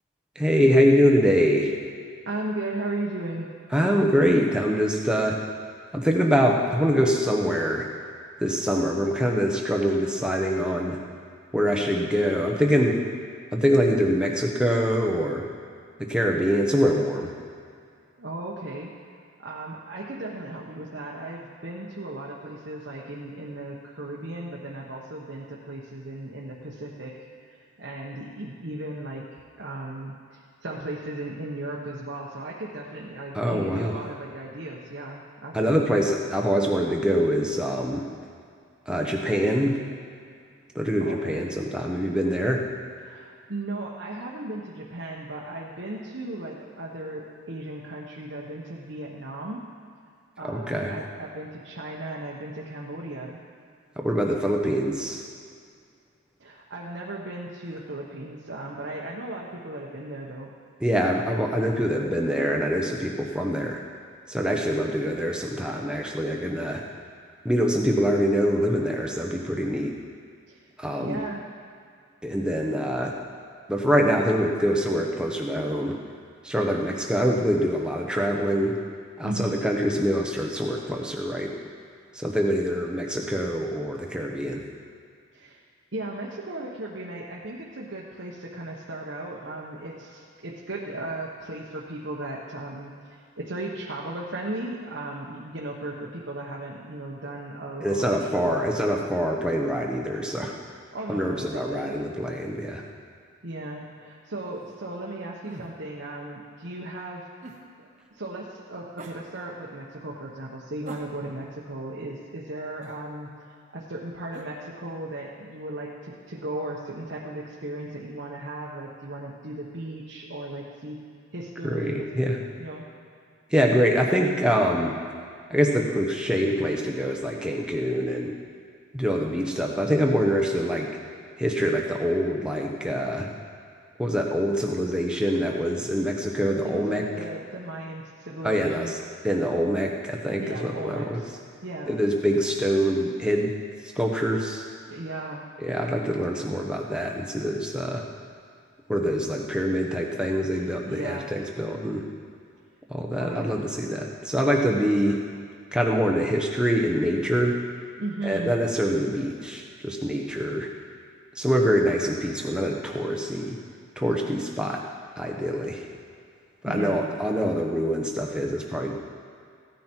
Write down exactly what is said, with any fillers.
Hey, how you doing today? I'm good. How are you doing? I'm great. I'm just uh I'm thinking about I want to go somewhere this summer, but I'm kind of struggling deciding on where I should go. I'm thinking I'm thinking like either Mexico or the Caribbean, somewhere warm. Oh, okay. Um, I could definitely help you with that. I've been to a lot of places like in in the Caribbean, but then I've also been to places in in the Pacific and e even like um some places in in Europe as well. So I could definitely I I Oh can give you a wow. lot of like ideas. Yeah, Another absolutely. place I've always wanted to go is um uh Japan. I'd love to go to Oh, Japan sometime. Have you been there? no, I haven't been to Japan, but I've been to like other Asian countries. I've been to Vietnam. Um, Okay. I've I've been to China and I've been to Cambodia. Uh, What about the Philippines? I've never been to the Philippines, um, but I, I know a lot of people that have been there though. Yeah, I've, I know people that have been there, and I know some people from there. So I'd actually love to go there sometime. Actually, I can uh, meet up with some people I already know living there, so that'd be pretty neat. Um, Yeah, and then, uh, but for right now, I think we'll go somewhere closer to home. Start with like Mexico. I don't really do a lot of traveling outside the country, so maybe I'll start somewhere closer, right? Something with either Mexico or the Caribbean. yeah, Mexico or the Caribbean, I, I think it's a good place to kind of start out. Um, it's it's good uh place for people that um it's very traveler friendly. Um, y- you know, for for people that haven't, you know, done a, And a it's not a lot of far, it's not a far plane ride either, so oh I'm no, nervous about riding the plane. Yeah. yeah. So so let me ask you something. Um, do you have so let's o- okay, let's start with Mexico, for example. Say you want to go to Mexico. Is is there um a certain part of Mexico that you would like to, to go or a certain type of experience that you want to have? Like, do you want to do the beach or like see history, Great. Yeah. see, you know? Yeah, great. I think um I guess the cliche place to go is like Cancun and do all the beach stuff. But I think I'm more interested in like history, like the old like uh what was that old civilization that was in Mexico, the It was like Olmec? the the Mayan Oh yeah, civilization. that's in the Olmec, I think is Yeah, the what that Olmecs. was. Yeah. Those big stone head sculptures. Yeah. Yeah, I'd like to learn some more about that and see those uh what are those like pyramid type things they built, the Yeah. Aztecs built and all that. I'd love to see that. So I'd like to be kind of more into history and nature, and Mm-hmm. not necessarily the beach, just nature. Somewhere very nice and peaceful, not a touristy, touristy spot, ideally. But I know Yeah. I know all the ruin stuff is. It's probably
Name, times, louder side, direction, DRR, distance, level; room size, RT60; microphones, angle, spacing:
voice 1, 0.3-1.7 3.7-5.4 5.9-7.9 8.4-11.0 11.5-13.0 13.5-15.5 16.0-17.3 33.3-34.0 35.5-38.0 38.9-39.8 40.7-42.6 50.4-50.9 54.0-55.2 60.8-63.8 64.3-66.8 67.4-69.9 70.8-71.2 72.2-73.1 73.7-76.0 76.4-78.7 79.2-81.5 82.1-84.6 97.8-100.5 101.1-102.8 121.6-122.4 123.5-124.9 125.5-128.3 128.9-130.9 131.4-133.3 134.0-137.1 138.4-139.0 139.2-141.2 141.9-143.5 144.0-144.6 145.6-148.0 148.9-152.0 152.9-155.2 155.7-157.5 158.2-160.7 161.3-163.6 164.0-164.8 165.2-165.9 166.6-168.9, equal, 5° right, -1 dB, 1.0 m, -24 dB
voice 2, 2.3-3.5 18.2-18.9 19.4-27.2 27.4-29.2 29.6-36.0 41.0-41.4 43.0-49.6 50.4-53.4 56.4-60.5 70.5-70.6 71.0-71.4 79.2-79.6 85.3-85.6 85.9-98.7 100.9-102.1 103.4-107.3 107.8-121.0 121.3-122.1 122.6-122.8 136.7-138.9 140.4-141.3 141.6-142.0 144.9-145.4 145.7-145.8 150.9-151.2 153.2-153.6 158.0-158.5 166.7-167.1, right 2 dB, 60° right, -4 dB, 1.1 m, -36 dB
sound 1, 105.4-105.7 107.4-107.6 109.0-109.2 110.8-111.5 112.8-113.0 114.3-114.5, right 2 dB, 35° right, 1.1 m, -42 dB
15.5 x 9.5 x 4.6 m, 2.2 s
head